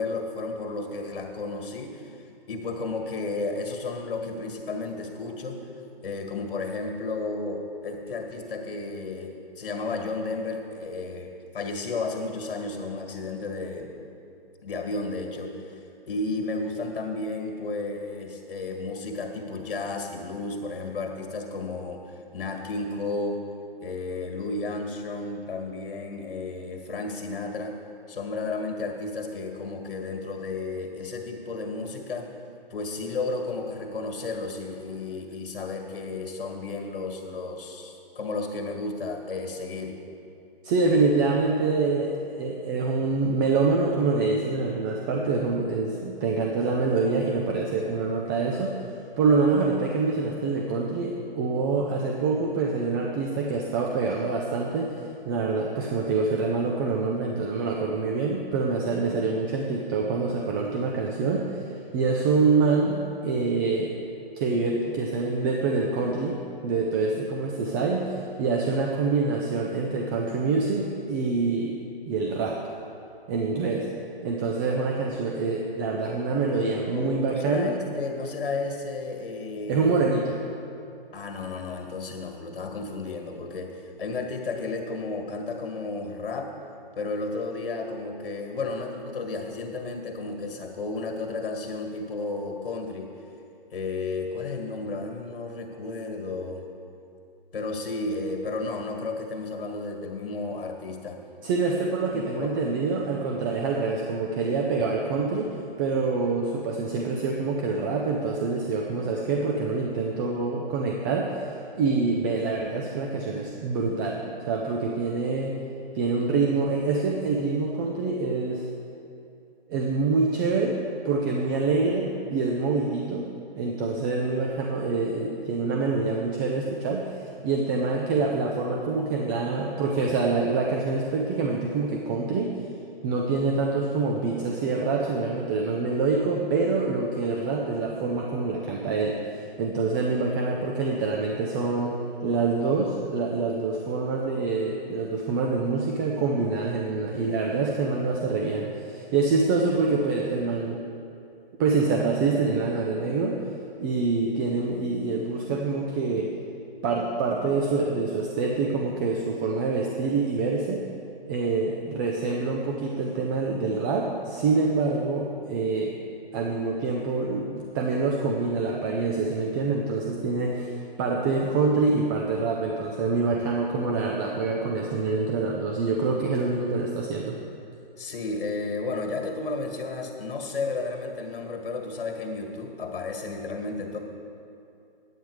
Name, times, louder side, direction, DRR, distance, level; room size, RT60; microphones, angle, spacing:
voice 1, 0.0-5.7 6.0-11.3 11.5-13.9 14.6-22.0 22.3-23.4 23.8-27.8 28.1-32.3 32.7-40.0 76.8-80.0 81.1-86.5 87.0-93.1 93.7-96.7 97.5-101.2 102.1-102.6 178.0-184.0, left 3 dB, 65° left, 3 dB, 1.8 m, -33 dB
voice 2, 40.6-48.7 49.2-55.0 55.3-61.6 61.9-63.9 64.4-66.4 66.6-71.8 72.1-72.6 73.3-73.9 74.2-77.8 79.7-80.4 101.4-105.5 105.8-111.5 111.8-115.6 115.9-118.7 119.7-123.3 123.5-132.5 133.0-150.8 151.6-153.4 153.8-156.3 156.8-160.8 161.3-165.9 166.3-177.4, right 4 dB, 25° right, 0 dB, 0.6 m, -26 dB
10.0 x 9.0 x 4.8 m, 2.6 s
hypercardioid pair, 140°, 30 cm